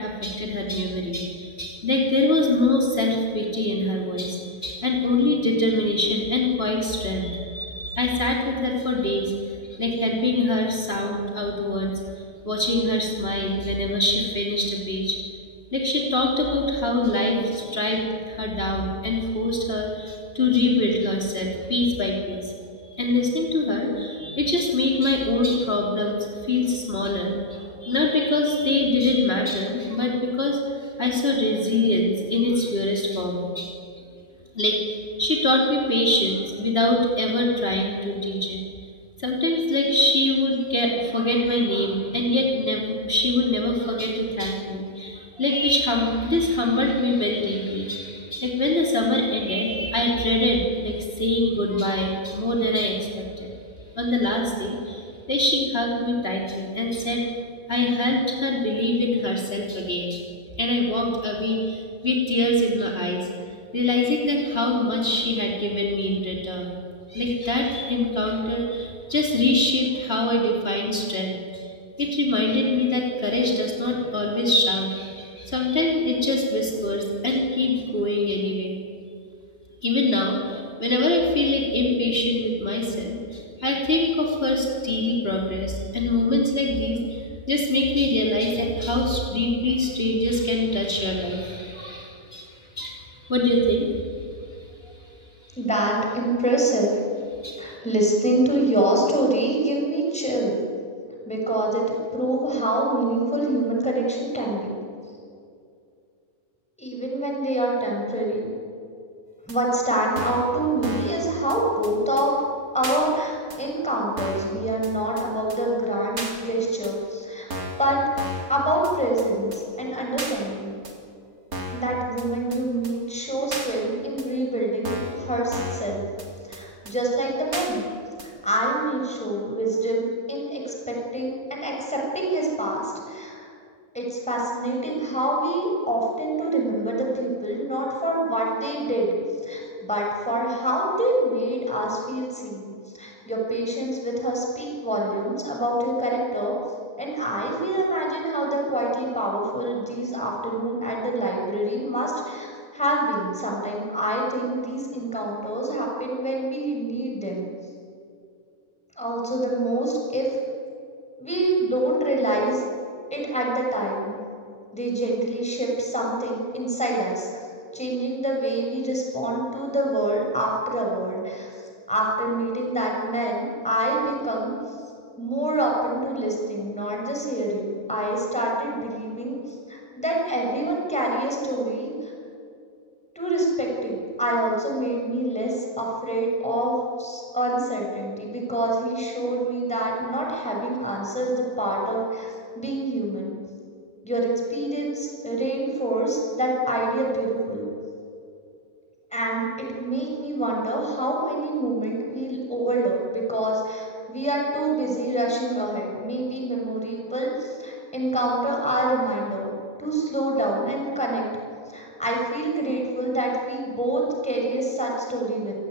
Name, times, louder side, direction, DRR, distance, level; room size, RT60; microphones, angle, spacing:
voice 1, 0.0-11.9 12.4-15.2 15.7-22.5 23.0-33.7 34.5-38.9 39.2-53.5 54.0-57.2 57.7-60.3 60.6-63.3 63.7-66.8 67.1-71.7 72.0-78.8 79.8-94.1 97.4-97.8, left 2 dB, 40° left, -1 dB, 3.7 m, -24 dB
voice 2, 95.6-97.0 97.6-100.6 101.2-101.9 102.1-104.8 106.8-108.5 109.5-112.4 112.7-117.5 117.8-118.0 118.5-120.7 121.7-126.0 126.4-127.8 128.2-133.5 133.9-139.1 139.4-146.5 147.0-157.5 159.0-160.4 161.2-162.6 163.1-164.2 164.7-167.3 167.7-174.8 175.2-182.1 183.1-193.3 194.0-197.7 199.1-209.5 209.8-211.3 211.7-215.5, right 1 dB, 5° left, -2 dB, 6.8 m, -26 dB
sound 1, 109.5-109.6 110.2-110.5 110.8-111.2 111.5-111.6 111.8-111.9 112.2-112.3 112.8-113.0 113.5-113.6 114.2-114.5 114.8-114.9 115.2-115.3 115.5-115.6 116.2-116.3 116.8-116.9 117.5-117.8 118.2-118.5 118.8-118.9 119.2-119.3 119.5-119.6 120.2-120.3 120.8-120.9 121.5-121.8 122.2-122.3 122.5-122.6 122.8-122.9 123.5-123.7 124.2-124.3 124.8-125.2 125.5-125.8 126.2-126.3 126.5-126.6 126.9-127.0 127.5-127.7 128.2-128.3, right 1 dB, 75° right, 4.0 m, -32 dB
27.5 x 18.0 x 9.6 m, 2.4 s
omnidirectional pair, 1.5 m